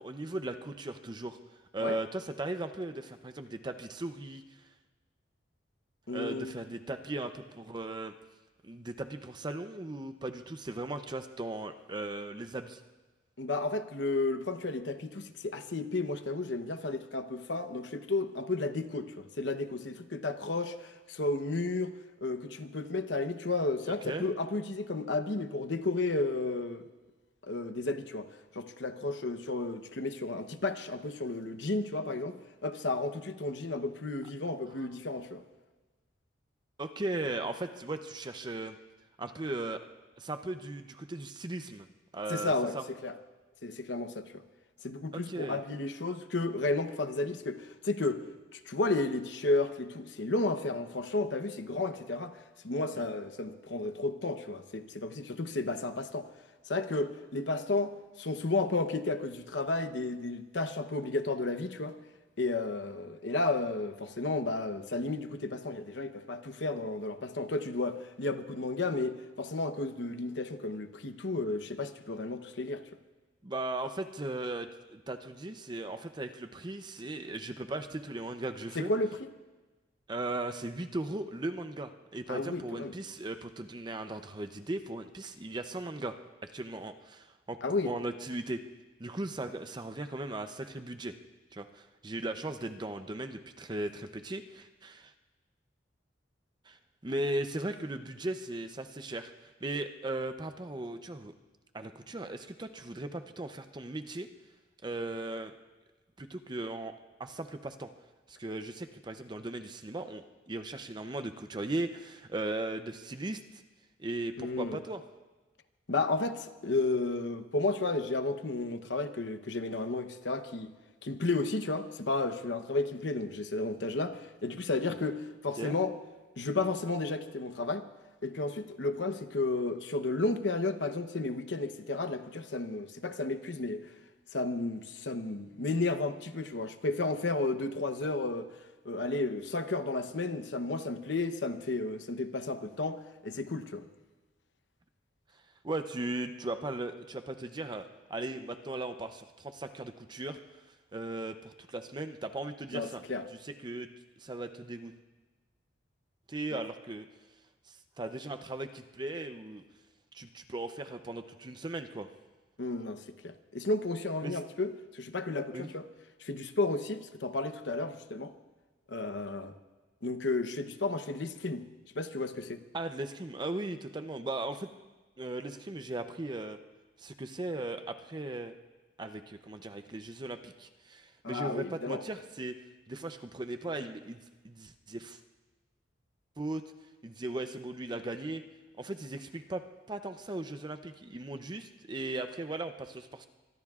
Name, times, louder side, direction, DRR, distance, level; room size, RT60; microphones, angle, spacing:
voice 1, 0.0-1.4 1.7-4.4 6.1-8.1 8.6-12.8 24.0-24.2 34.7-34.9 36.8-38.8 39.2-39.8 40.2-41.9 42.1-42.8 45.1-45.6 52.9-53.0 73.4-78.9 80.1-86.1 86.5-87.6 87.8-88.6 89.0-91.1 91.5-95.1 96.7-101.3 101.7-104.3 104.8-105.5 106.2-106.9 107.2-107.9 108.3-113.6 114.0-115.0 125.6-125.7 145.6-147.8 148.1-150.4 150.9-153.0 153.4-153.9 154.2-154.9 156.3-157.1 157.7-159.6 160.1-162.1 164.2-164.4 165.5-165.7 172.7-174.7 175.2-176.6 177.0-178.5 179.0-182.5 182.9-185.2 186.4-186.6 187.0-188.4 188.8-189.6 189.9-193.3, right 2 dB, 25° right, 8 dB, 0.6 m, -37 dB
voice 2, 6.1-6.6 13.4-21.9 22.2-26.9 27.5-28.3 28.5-35.4 42.3-42.8 43.0-43.2 43.6-44.3 44.8-48.2 48.5-52.3 52.6-56.3 56.7-62.0 62.4-72.8 78.7-79.3 82.3-82.9 87.6-87.9 114.4-114.8 115.9-120.7 121.0-125.9 126.4-127.8 128.2-133.8 134.3-138.5 138.8-143.8 152.7-153.2 156.5-156.6 162.6-165.8 166.2-168.3 168.9-169.5 170.0-171.7 171.9-172.6 181.2-182.0, left 3 dB, 75° left, 10 dB, 0.9 m, -32 dB
25.0 x 23.0 x 2.4 m, 1.2 s
head